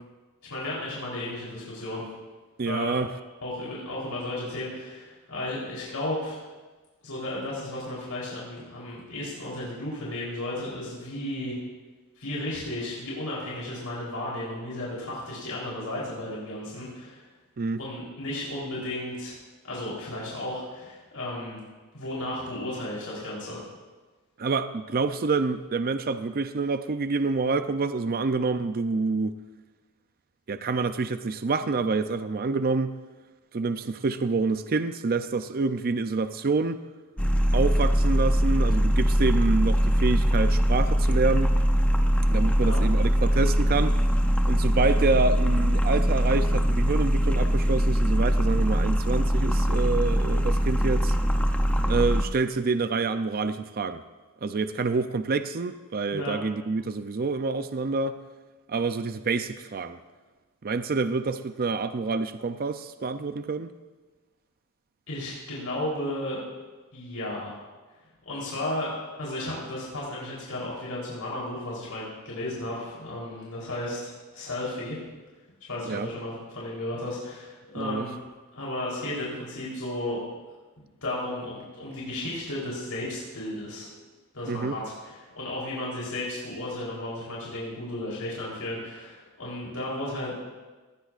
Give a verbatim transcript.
ich meine, wir hatten ja schon mal eine ähnliche Diskussion. Ja. Äh, auch, über, auch über solche Themen. Weil ich glaube, so das ist, was man vielleicht am, am ehesten unter die Lupe nehmen sollte, ist, wie, wie richtig, wie unabhängig ist meine Wahrnehmung, wie sehr betrachte ich die andere Seite bei dem Ganzen. Mhm. Und nicht unbedingt, also vielleicht auch, ähm, wonach beurteile ich das Ganze. Aber glaubst du denn, der Mensch hat wirklich eine naturgegebene Moralkompass? Also mal angenommen, du, ja, kann man natürlich jetzt nicht so machen, aber jetzt einfach mal angenommen, du nimmst ein frisch geborenes Kind, lässt das irgendwie in Isolation aufwachsen lassen, also du gibst dem noch die Fähigkeit, Sprache zu lernen, damit man das eben adäquat testen kann. Und sobald der ein Alter erreicht hat, die Gehirnentwicklung abgeschlossen ist und so weiter, sagen wir mal einundzwanzig ist äh, das Kind jetzt, äh, stellst du denen eine Reihe an moralischen Fragen. Also jetzt keine hochkomplexen, weil ja. da gehen die Gemüter sowieso immer auseinander, aber so diese Basic-Fragen. Meinst du, der wird das mit einer Art moralischen Kompass beantworten können? Ich glaube, ja. Und zwar, also ich habe, das passt nämlich jetzt gerade auch wieder zu einem anderen Buch, was ich mal gelesen habe. Ähm, das heißt Selfie. Ich weiß nicht, ja. ob du schon mal von dem gehört hast. Ähm, aber es geht im Prinzip so darum, um, um die Geschichte des Selbstbildes, das mhm. man hat. Und auch wie man sich selbst beurteilt und warum sich manche Dinge gut oder schlecht anfühlen. Und da wurde halt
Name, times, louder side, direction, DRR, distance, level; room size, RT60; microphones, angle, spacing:
voice 1, 0.5-2.0 2.6-3.0 3.4-6.4 7.0-11.6 12.2-17.3 17.8-19.4 19.6-21.6 21.9-23.6 42.5-42.8 56.1-56.3 65.1-66.4 66.9-67.6 68.3-68.9 69.2-75.0 75.7-78.1 78.5-80.2 81.0-83.9 84.3-90.4, left 1 dB, 90° left, -6 dB, 3.8 m, -34 dB
voice 2, 2.6-3.1 17.6-17.8 24.4-29.3 30.5-33.0 33.5-36.8 37.5-41.6 42.3-44.0 44.5-51.1 51.9-54.0 54.4-58.2 58.7-60.0 60.6-63.7 75.9-76.1 77.8-78.1 84.5-84.8, right 4 dB, 40° right, 10 dB, 0.5 m, -27 dB
sound 1, 37.2-52.2, equal, 5° left, 0.7 m, -22 dB
18.5 x 16.5 x 2.5 m, 1.3 s
head